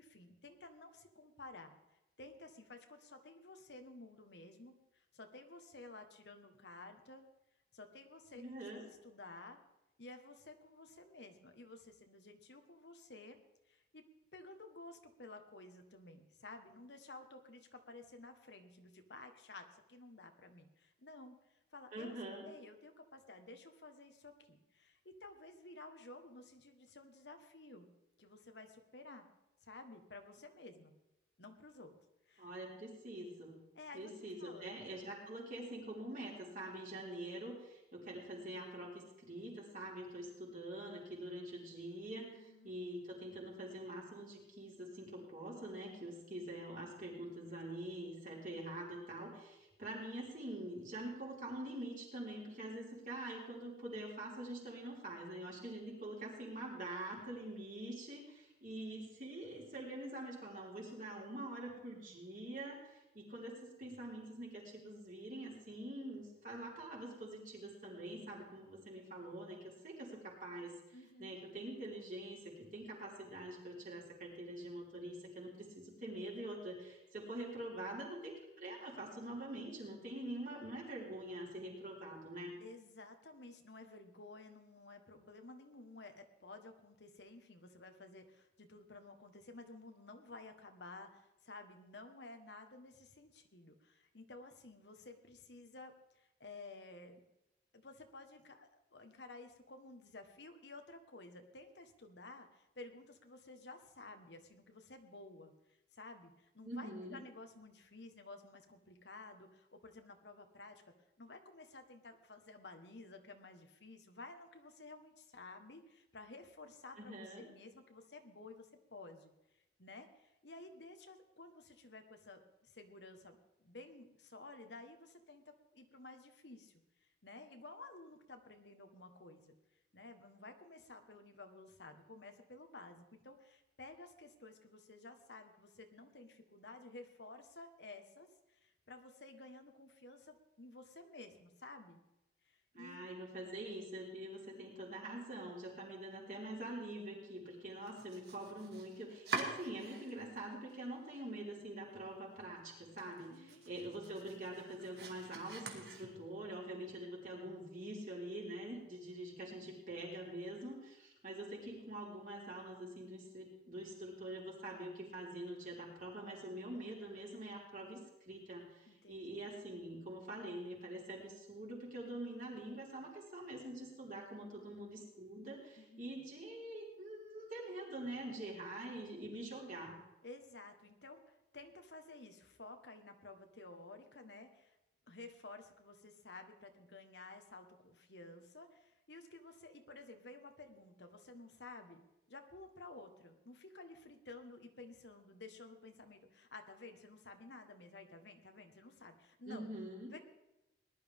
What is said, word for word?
Enfim, tenta não se comparar. Tenta assim, faz de conta que só tem você no mundo mesmo. Só tem você lá tirando carta. Só tem você uhum. querendo estudar. E é você com você mesma. E você sendo gentil com você. E pegando gosto pela coisa também, sabe? Não deixar a autocrítica aparecer na frente. Do tipo, ai, que chato, isso aqui não dá pra mim. Não. Fala, uhum. eu sei, eu tenho capacidade, deixa eu fazer isso aqui. E talvez virar o jogo no sentido de ser um desafio. Que você vai superar, sabe? Pra você mesma. Não pros outros. Olha, preciso, é, preciso, né? Eu já coloquei assim como meta, sabe? Em janeiro eu quero fazer a prova escrita, sabe? Eu tô estudando aqui durante o dia e tô tentando fazer o máximo de quiz assim que eu posso, né? Que os quiz é as perguntas ali, certo e errado e tal. Pra mim, assim, já me colocar um limite também, porque às vezes você fica, ah, quando puder eu faço, a gente também não faz, né? Eu acho que a gente tem que colocar assim uma data, limite. E se, se organizar, mas falar, não, vou estudar uma hora por dia, e quando esses pensamentos negativos virem, assim, falar palavras positivas também, sabe, como você me falou, né, que eu sei que eu sou capaz, uhum. né, que eu tenho inteligência, que eu tenho capacidade para eu tirar essa carteira de motorista, que eu não preciso ter medo, e outra, se eu for reprovada, não tem problema, eu faço novamente, não tem nenhuma, não é vergonha ser reprovado, né? Exatamente, não é vergonha, não, não é problema nenhum, é, é, pode acontecer, enfim, você vai fazer de tudo para não acontecer, mas o mundo não vai acabar, sabe? Não é nada nesse sentido. Então, assim, você precisa, é, você pode encarar isso como um desafio. E outra coisa, tenta estudar perguntas que você já sabe, assim, no que você é boa, sabe? Não uhum. vai pegar negócio muito difícil, negócio mais complicado, ou, por exemplo, na prova prática, não vai começar a tentar fazer a baliza, que é mais difícil, vai no que você realmente sabe, para reforçar para uhum. você mesma que você é boa e você pode, né? E aí deixa, quando você tiver com essa segurança bem sólida, aí você tenta ir para o mais difícil, né? Igual um aluno que está aprendendo alguma coisa, né? Não vai começar pelo nível avançado, começa pelo básico. Então, pega as questões que você já sabe, que você não tem dificuldade, reforça essas para você ir ganhando confiança em você mesmo, sabe? Ai, vou fazer isso, Bia, você tem toda a razão, já tá me dando até mais alívio aqui, porque, nossa, eu me cobro muito, e assim, é muito engraçado porque eu não tenho medo, assim, da prova prática, sabe, eu vou ser obrigada a fazer algumas aulas com o instrutor, obviamente eu devo ter algum vício ali, né, de dirigir que a gente pega mesmo, mas eu sei que com algumas aulas, assim, do, do instrutor eu vou saber o que fazer no dia da prova, mas o meu medo mesmo é a prova escrita. E, e assim, como eu falei, me parece absurdo porque eu domino a língua, é só uma questão mesmo de estudar como todo mundo estuda e de não ter medo, né, de errar e, e me jogar. Exato, então tenta fazer isso, foca aí na prova teórica, né, reforça o que você sabe para ganhar essa autoconfiança. E os que você, e por exemplo, veio uma pergunta, você não sabe? Já pula para outra. Não fica ali fritando e pensando, deixando o pensamento. Ah, tá vendo? Você não sabe nada mesmo. Aí, tá vendo? Tá vendo? Você não sabe. Não. Uhum.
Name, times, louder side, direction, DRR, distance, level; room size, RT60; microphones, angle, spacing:
voice 1, 0.0-1.8 2.2-7.2 7.7-8.4 8.7-9.6 10.0-13.4 13.7-14.0 14.3-21.4 21.7-22.1 22.4-27.9 28.2-29.2 29.6-31.0 31.4-31.9 32.3-32.5 33.7-34.1 34.4-34.7 42.3-42.8 70.9-71.4 82.6-97.2 97.7-105.5 105.9-110.8 111.2-119.3 119.8-125.4 125.7-126.7 127.0-129.5 129.9-142.0 142.4-143.1 153.3-153.7 168.9-169.3 175.7-176.2 180.2-184.8 185.1-192.0 192.3-199.7 200.1-200.2, left 2 dB, 80° left, 6 dB, 1.4 m, -54 dB
voice 2, 8.3-8.8 21.9-22.5 32.4-33.6 33.9-70.7 71.2-82.6 106.6-107.2 117.0-117.5 142.8-180.0 199.5-200.1, right 1 dB, 45° right, -3 dB, 4.3 m, -45 dB
Domestic sounds home sounds, 147.8-150.4 150.7-151.4 151.8-151.9 152.3-152.4 152.8-156.5, right 3 dB, 65° right, 2.0 m, -46 dB
19.5 x 11.5 x 3.6 m, 0.94 s
head